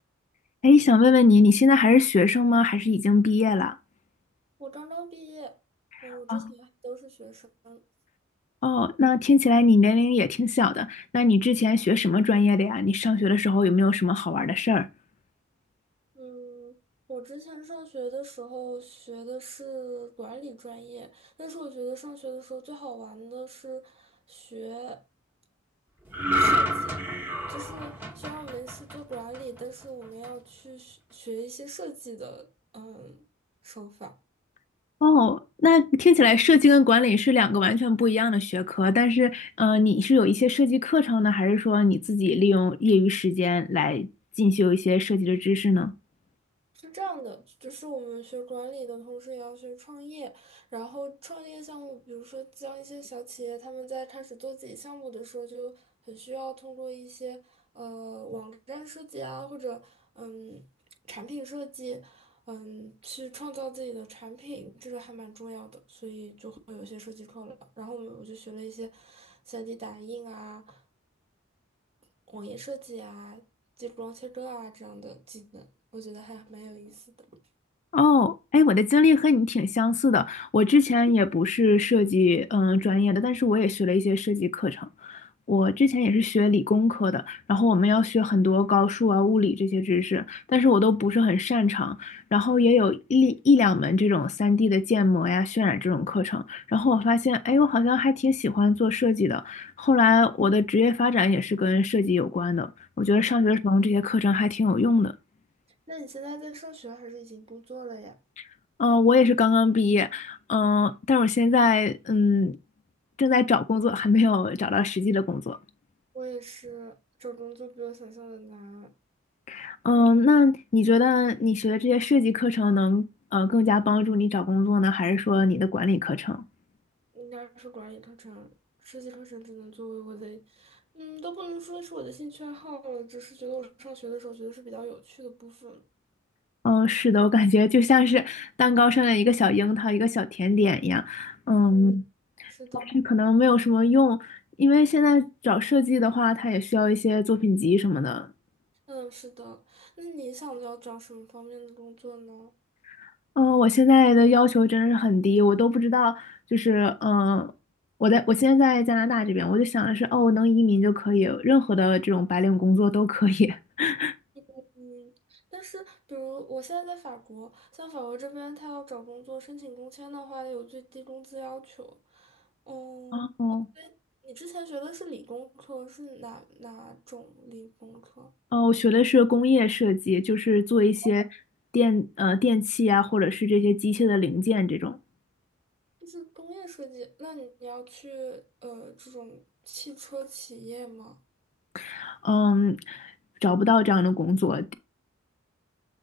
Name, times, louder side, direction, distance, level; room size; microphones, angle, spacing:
voice 1, 0.6-3.8 6.0-6.4 8.6-14.9 35.0-44.1 44.4-45.9 77.9-85.2 85.5-102.7 103.0-105.1 108.8-112.6 113.2-115.6 119.5-123.0 123.3-126.4 136.6-142.0 142.4-148.3 152.9-153.1 153.4-157.5 158.0-164.1 173.1-173.7 178.5-181.2 181.7-185.0 191.7-193.1 193.4-194.7, left 4 dB, 35° left, 0.3 m, -21 dB
voice 2, 4.6-5.5 6.0-7.8 16.1-16.8 17.1-25.0 26.4-27.0 27.5-32.5 32.7-33.2 33.6-34.1 46.8-60.7 61.1-70.8 72.3-73.4 73.8-75.7 75.9-77.3 105.9-108.2 116.1-118.9 127.1-128.5 128.8-135.8 141.7-141.9 142.5-142.9 148.9-152.5 164.5-173.2 173.5-173.9 174.2-178.3 181.0-181.1 186.0-191.2, right 4 dB, 30° right, 1.1 m, -40 dB
sound 1, 26.1-29.6 30.0-30.3, equal, 10° right, 1.1 m, -28 dB
7.4 x 3.8 x 3.9 m
head